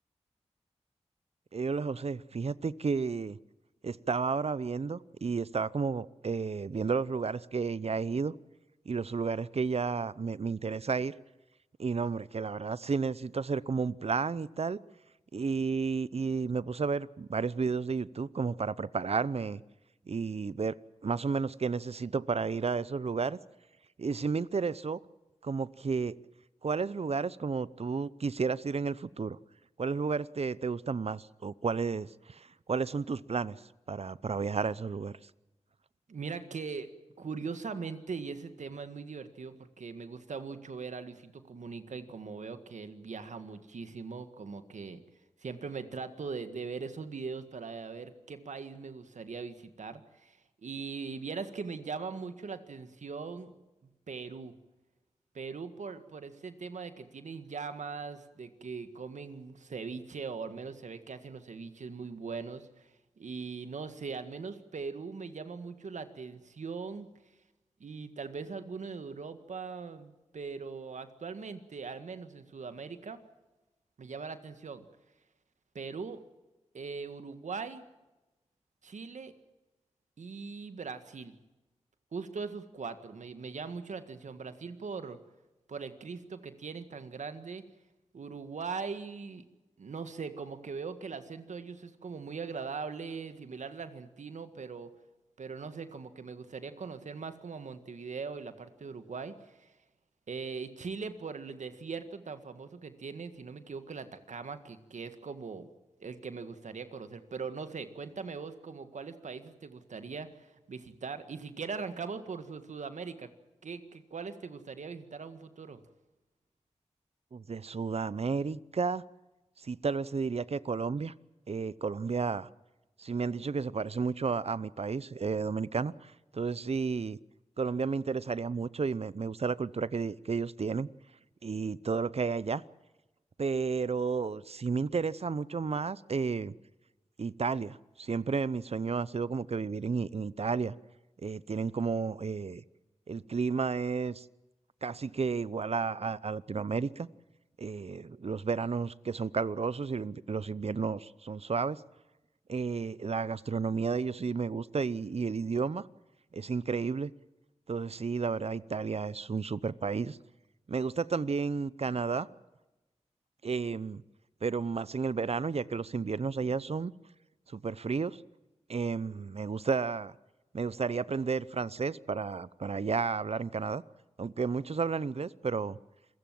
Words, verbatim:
Eh, hola José, fíjate que estaba ahora viendo y estaba como eh, viendo los lugares que ya he ido y los lugares que ya me, me interesa ir. Y no, hombre, que la verdad sí necesito hacer como un plan y tal. Y, y me puse a ver varios videos de YouTube como para prepararme y ver más o menos qué necesito para ir a esos lugares. Y sí me interesó como que cuáles lugares como tú quisieras ir en el futuro. ¿Cuáles lugares te, te gustan más o cuáles, cuáles son tus planes para, para viajar a esos lugares? Mira que curiosamente, y ese tema es muy divertido porque me gusta mucho ver a Luisito Comunica y como veo que él viaja muchísimo, como que siempre me trato de, de ver esos videos para ver qué país me gustaría visitar. Y vieras que me llama mucho la atención Perú. Perú por, por ese tema de que tienen llamas, de que comen ceviche, o al menos se ve que hacen los ceviches muy buenos. Y no sé, al menos Perú me llama mucho la atención y tal vez alguno de Europa, pero actualmente, al menos en Sudamérica, me llama la atención Perú, eh, Uruguay, Chile y Brasil. Justo esos cuatro. Me, me llama mucho la atención. Brasil por, por el Cristo que tienen tan grande. Uruguay, no sé, como que veo que el acento de ellos es como muy agradable, similar al argentino, pero, pero no sé, como que me gustaría conocer más como Montevideo y la parte de Uruguay. Eh, Chile por el desierto tan famoso que tiene, si no me equivoco, el Atacama, que, que es como el que me gustaría conocer. Pero no sé, cuéntame vos como cuáles países te gustaría visitar. Y si quieres arrancamos por Su- Sudamérica. ¿Qué, qué, cuáles te gustaría visitar a un futuro? Pues de Sudamérica, sí, tal vez se diría que Colombia. Eh, Colombia, sí me han dicho que se parece mucho a, a mi país, eh, dominicano. Entonces sí, Colombia me interesaría mucho y me, me gusta la cultura que, que ellos tienen y todo lo que hay allá. Pero sí me interesa mucho más eh, Italia. Siempre mi sueño ha sido como que vivir en, I- en Italia. Eh, tienen como eh, el clima es casi que igual a, a- a Latinoamérica. Eh, los veranos que son calurosos y los inviernos son suaves. Eh, la gastronomía de ellos sí me gusta y, y el idioma es increíble. Entonces sí, la verdad Italia es un super país. Me gusta también Canadá, em, pero más en el verano, ya que los inviernos allá son súper fríos. Em, me gusta, me gustaría aprender francés para, para ya hablar en Canadá, aunque muchos hablan inglés, pero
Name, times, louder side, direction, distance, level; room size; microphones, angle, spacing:
voice 1, 1.5-3.4 3.8-8.3 8.9-11.1 11.8-14.8 15.3-19.6 20.1-20.8 21.0-23.4 24.0-25.0 25.4-26.1 26.6-29.4 29.8-33.6 33.9-35.2 117.3-119.0 119.6-121.1 121.5-122.5 123.0-127.2 127.6-130.9 131.4-132.6 133.4-136.5 137.2-140.7 141.2-142.6 143.1-144.3 144.8-147.1 147.6-151.8 152.5-155.8 156.3-157.1 157.7-160.2 160.7-162.3 163.4-164.0 164.4-166.9 167.5-168.2 168.7-170.1 170.5-173.8 174.2-175.8, right 5 dB, 60° right, 0.7 m, -32 dB
voice 2, 36.1-36.9 37.2-45.0 45.4-53.5 54.1-54.5 55.3-62.9 63.2-67.1 67.8-73.2 74.0-74.8 75.8-76.2 76.7-77.8 78.8-79.3 80.2-81.3 82.1-85.2 85.7-87.6 88.1-89.5 89.8-94.9 95.4-99.7 100.3-105.7 106.0-113.3 113.6-115.8, right 5 dB, 85° right, 1.8 m, -40 dB
27.5 x 16.0 x 7.6 m
cardioid pair, 55°, 12 cm